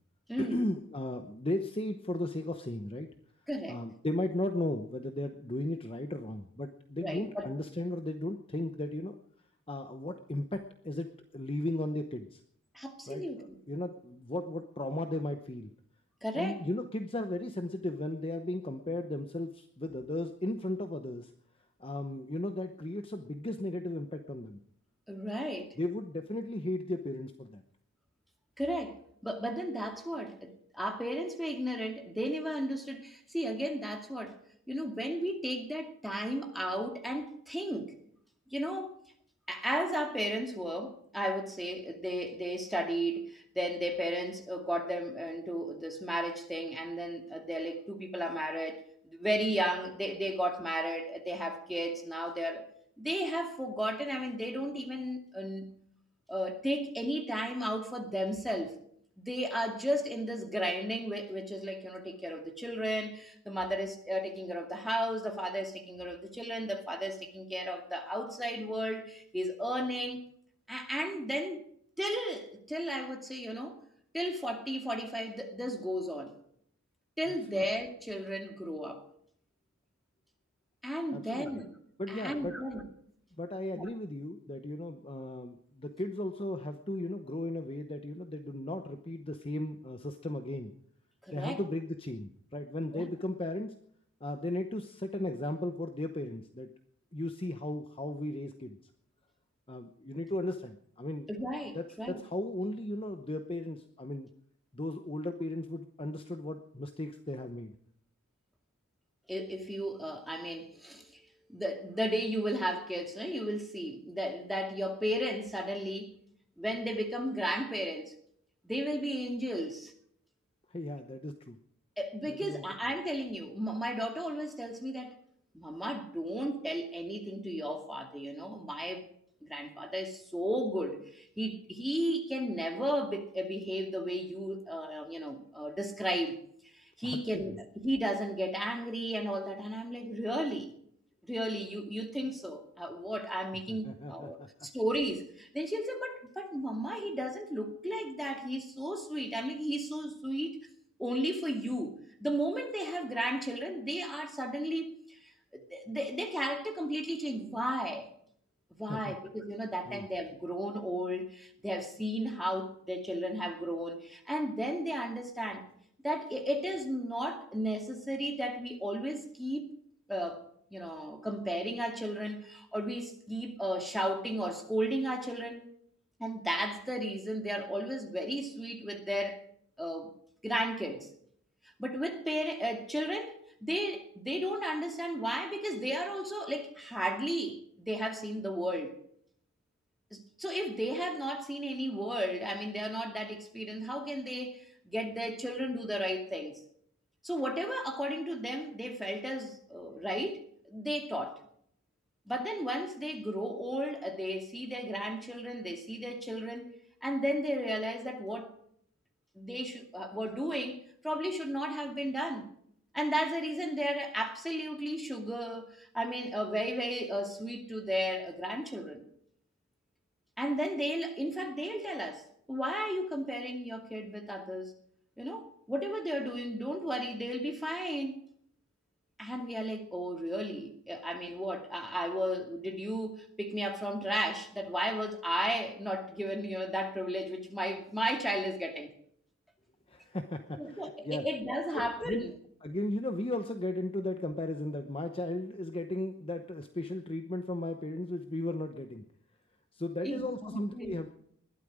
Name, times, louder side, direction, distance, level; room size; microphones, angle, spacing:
voice 1, 0.4-3.1 3.7-9.1 9.7-12.4 13.1-15.7 16.3-21.3 21.8-24.6 25.8-27.6 77.2-77.7 81.1-81.5 82.0-82.6 83.4-90.7 91.3-93.7 94.2-96.7 97.1-98.8 99.7-101.3 101.7-104.3 104.7-107.7 120.7-121.6 122.3-122.6 137.0-137.5 143.7-144.5 158.9-159.1 159.9-160.1 239.9-241.3 241.7-242.3 242.6-249.0 249.7-251.1, left 1 dB, 25° left, 0.9 m, -36 dB
voice 2, 3.5-3.8 7.0-7.5 12.7-13.6 16.2-16.6 25.1-25.7 28.6-34.4 34.7-38.0 38.5-38.9 39.5-48.8 49.1-52.6 53.0-55.8 56.3-58.8 59.2-70.2 70.7-71.6 72.0-73.8 74.1-76.3 77.2-79.0 80.8-81.7 82.1-82.9 83.7-83.8 91.2-91.6 92.9-93.1 101.3-102.2 109.3-116.2 116.6-118.1 118.6-119.9 122.0-125.1 125.5-129.0 129.4-136.4 136.8-140.7 141.3-144.4 144.6-150.6 151.0-158.1 158.8-165.7 166.0-169.7 170.1-170.4 170.7-175.7 176.2-179.4 179.8-180.1 180.4-181.1 181.8-183.3 183.6-189.0 190.1-196.6 197.2-200.4 200.7-201.4 202.3-206.7 207.0-208.5 209.4-210.8 211.0-212.5 212.9-219.0 220.4-224.7 225.2-228.2 229.2-238.9 240.6-242.3 250.0-250.9, equal, ahead, 2.3 m, -34 dB
20.5 x 12.5 x 4.9 m
head